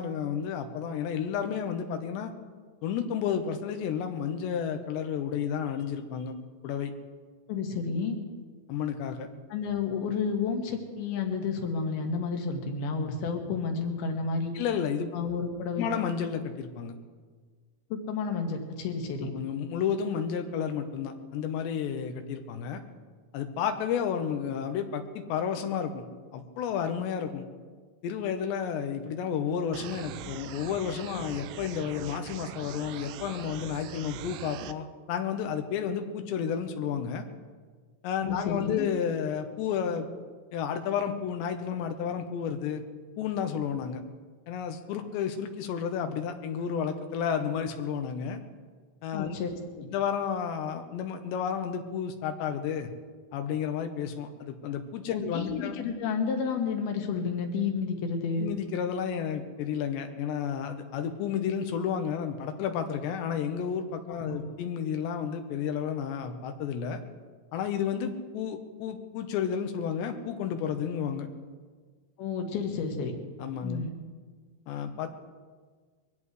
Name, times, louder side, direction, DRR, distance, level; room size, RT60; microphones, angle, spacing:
voice 1, 0.0-2.3 2.8-6.3 6.6-6.9 8.7-9.3 14.5-15.1 15.8-16.9 19.3-22.8 23.3-26.0 26.3-27.5 28.0-37.3 38.0-40.1 40.5-42.8 43.2-44.0 44.5-48.4 49.0-49.4 49.9-52.9 53.3-55.7 58.4-67.0 67.5-71.3 73.4-73.8 74.7-75.1, left 7 dB, 85° left, 6 dB, 3.3 m, -31 dB
voice 2, 7.5-8.2 9.5-14.5 15.1-15.9 17.9-19.3 38.2-38.9 49.1-49.9 55.1-58.5 64.2-64.5 72.2-73.1 73.6-73.9, left 5 dB, 70° left, 3 dB, 3.4 m, -31 dB
sound 1, 29.7-34.7, right 12 dB, 90° right, 2.8 m, -42 dB
23.5 x 16.5 x 3.2 m, 1.5 s
omnidirectional pair, 5.0 m